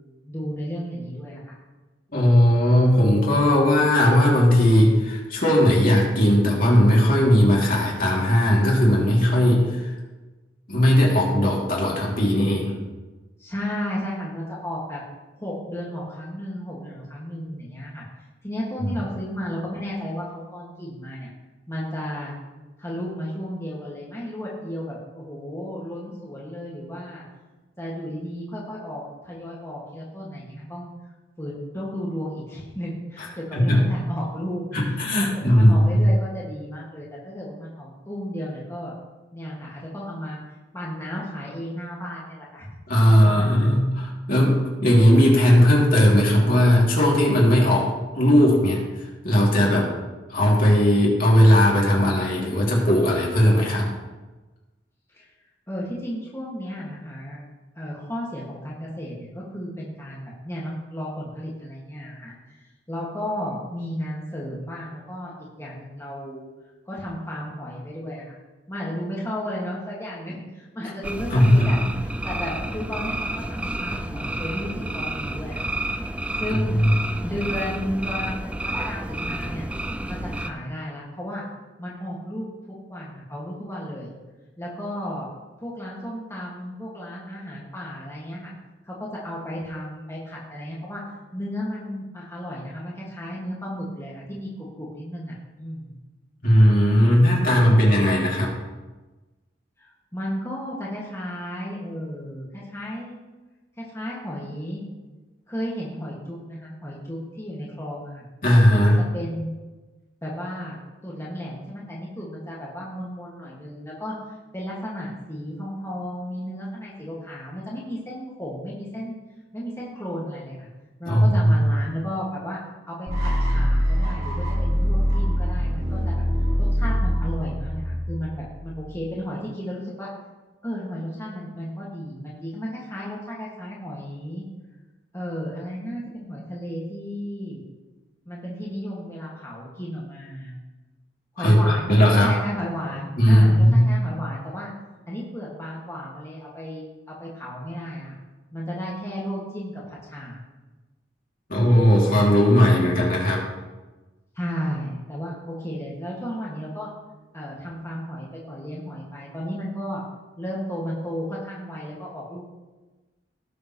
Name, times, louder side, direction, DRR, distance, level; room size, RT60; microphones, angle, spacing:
voice 1, 0.2-1.5 13.4-15.0 15.4-18.0 18.4-21.3 21.7-22.4 22.8-27.2 27.8-30.9 31.4-34.8 35.5-38.9 39.3-40.4 40.7-42.7 43.2-43.7 55.1-55.3 55.7-57.4 57.8-62.3 62.9-65.3 65.6-66.5 66.9-68.4 68.7-71.9 72.2-75.7 76.4-76.8 77.2-79.7 80.0-81.4 81.8-84.1 84.6-85.3 85.6-88.5 88.8-91.0 91.3-95.9 99.8-103.2 103.8-104.9 105.5-108.3 108.7-109.5 110.2-110.8 111.0-114.2 114.5-119.2 119.5-120.7 121.0-122.6 122.9-126.2 126.6-130.1 130.6-134.4 135.1-137.6 138.3-140.6 141.3-144.7 145.1-148.2 148.5-150.4 154.4-156.9 157.3-160.0 160.4-162.5, equal, 15° left, -6 dB, 2.0 m, -33 dB
voice 2, 2.1-9.9 10.7-12.8 18.8-19.0 33.5-33.8 34.7-36.1 42.9-47.9 48.1-48.8 49.2-49.9 50.3-53.9 71.3-71.7 76.5-76.8 96.4-98.5 108.4-109.0 121.0-121.7 141.4-142.3 143.2-143.9 151.5-153.4, equal, 55° left, -4 dB, 2.7 m, -18 dB
sound 1, 71.0-80.5, right 1 dB, 5° right, 0.4 m, -30 dB
sound 2, 123.1-129.0, equal, 55° right, 3.4 m, -23 dB
17.5 x 7.1 x 3.1 m, 1.2 s
head